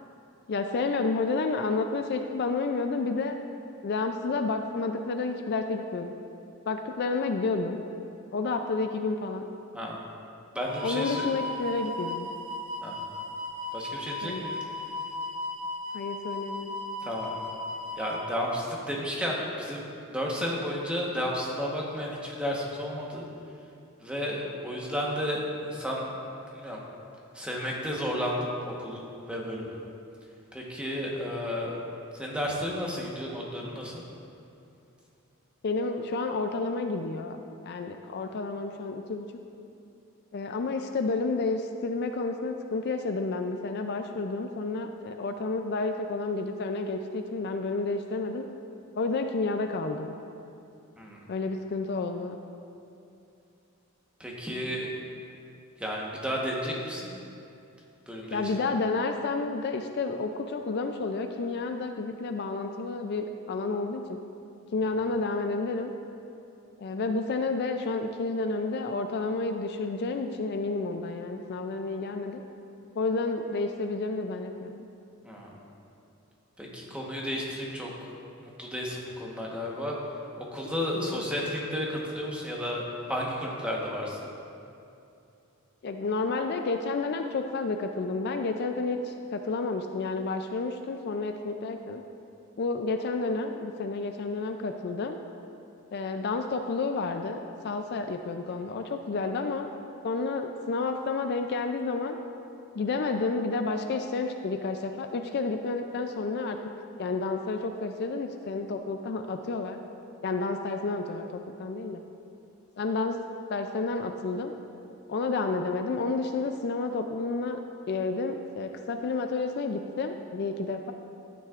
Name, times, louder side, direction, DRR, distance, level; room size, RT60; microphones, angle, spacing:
voice 1, 0.5-3.4 3.8-6.1 6.7-7.8 8.3-9.4 10.8-12.3 14.2-14.4 15.9-16.7 35.6-37.4 37.6-39.3 40.3-48.4 49.0-50.2 51.3-52.4 58.3-64.2 64.7-65.9 66.8-72.4 73.0-74.8 81.0-81.2 85.8-92.0 92.6-95.2 95.9-99.7 100.0-102.2 102.7-106.6 107.0-109.8 110.2-112.0 112.8-113.2 113.5-114.5 115.1-117.6 117.9-120.9, left 3 dB, 50° left, 6 dB, 0.4 m, -30 dB
voice 2, 10.5-11.2 12.8-13.0 13.7-14.6 17.0-17.3 18.0-23.3 24.0-26.1 26.5-26.8 27.3-28.5 28.8-29.8 30.5-31.7 32.1-34.0 51.0-51.2 54.2-54.9 55.8-57.1 58.1-58.5 75.2-75.6 76.6-78.1 78.4-80.0 80.4-82.8 83.1-84.2, equal, 5° right, -3 dB, 1.1 m, -32 dB
sound 1, 10.6-18.2, left 2 dB, 75° right, 1.0 m, -36 dB
12.0 x 9.3 x 2.5 m, 2.7 s
head